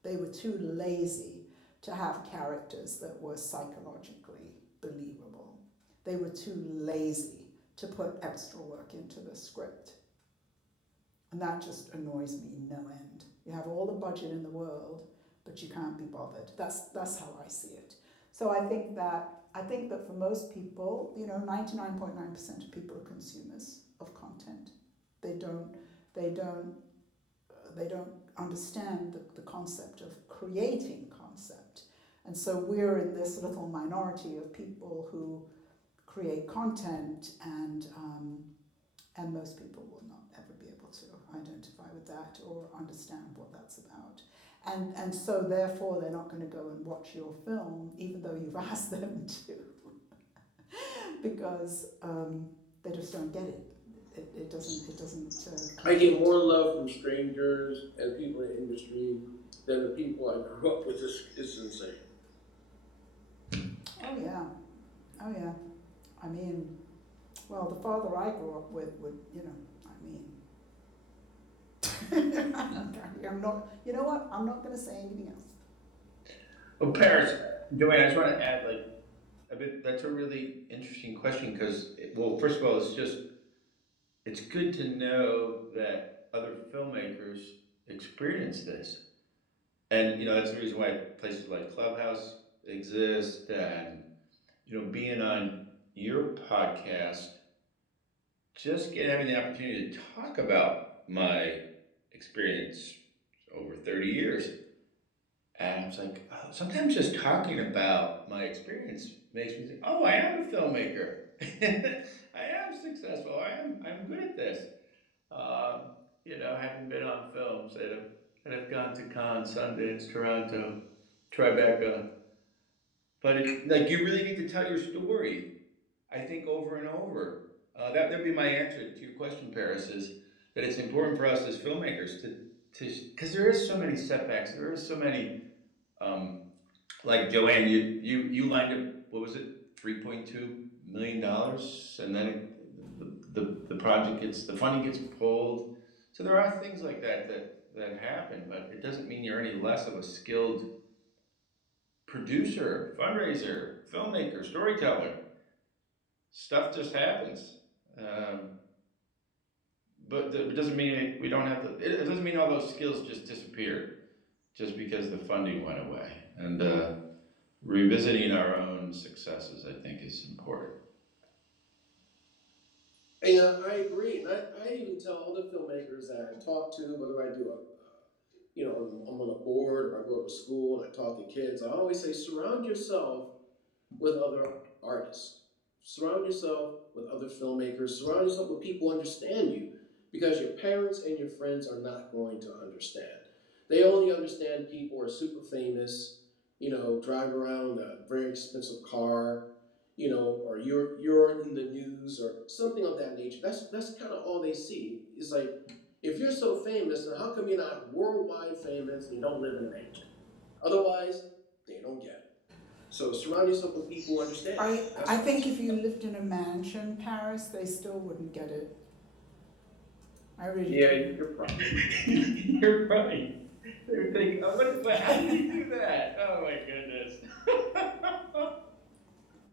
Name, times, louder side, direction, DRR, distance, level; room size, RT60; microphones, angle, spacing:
voice 1, 0.0-1.4 1.8-4.5 4.8-5.6 6.1-7.4 7.8-9.7 11.3-15.0 15.6-17.8 18.4-19.2 19.5-24.6 25.2-25.7 26.1-26.7 27.5-28.1 28.4-29.2 29.5-31.6 32.2-35.4 36.2-38.4 39.2-40.7 41.0-43.6 43.9-44.0 44.3-49.4 50.7-52.5 52.8-53.6 53.9-56.1 64.0-64.5 65.1-65.6 66.2-66.7 67.5-70.3 71.8-75.3 142.8-142.9 212.5-213.0 214.6-218.7 220.4-221.1 224.9-225.2, right 1 dB, 5° right, -2 dB, 0.4 m, -37 dB
voice 2, 55.6-59.2 59.7-62.0 173.2-177.6 178.6-183.2 184.0-184.5 184.8-185.3 185.9-186.7 186.9-189.6 190.1-193.2 193.7-196.1 196.6-199.4 200.0-205.5 206.0-209.9 210.6-211.2 211.7-212.2 212.9-214.6 215.0-215.3 220.7-221.8, equal, 55° left, 1 dB, 0.4 m, -31 dB
voice 3, 76.8-78.8 79.5-83.1 84.5-86.0 86.3-87.5 87.9-89.0 89.9-90.9 91.2-92.3 92.6-94.0 94.7-95.5 96.0-97.3 98.6-100.7 101.1-101.6 102.3-102.9 103.5-104.5 105.5-111.1 111.4-114.6 115.3-115.8 116.3-118.0 118.5-120.7 121.3-122.0 123.2-125.4 126.1-127.3 127.7-130.1 130.6-132.3 132.7-135.3 136.0-136.3 137.0-138.8 139.1-139.4 139.8-140.5 140.8-142.4 142.6-145.6 146.2-147.4 147.7-150.6 152.1-155.1 156.3-157.5 158.0-158.4 160.0-163.8 164.6-166.9 167.6-170.7 221.4-223.2 223.6-228.5, right 2 dB, 60° right, 2 dB, 0.5 m, -31 dB
2.2 x 2.0 x 2.7 m, 0.69 s
head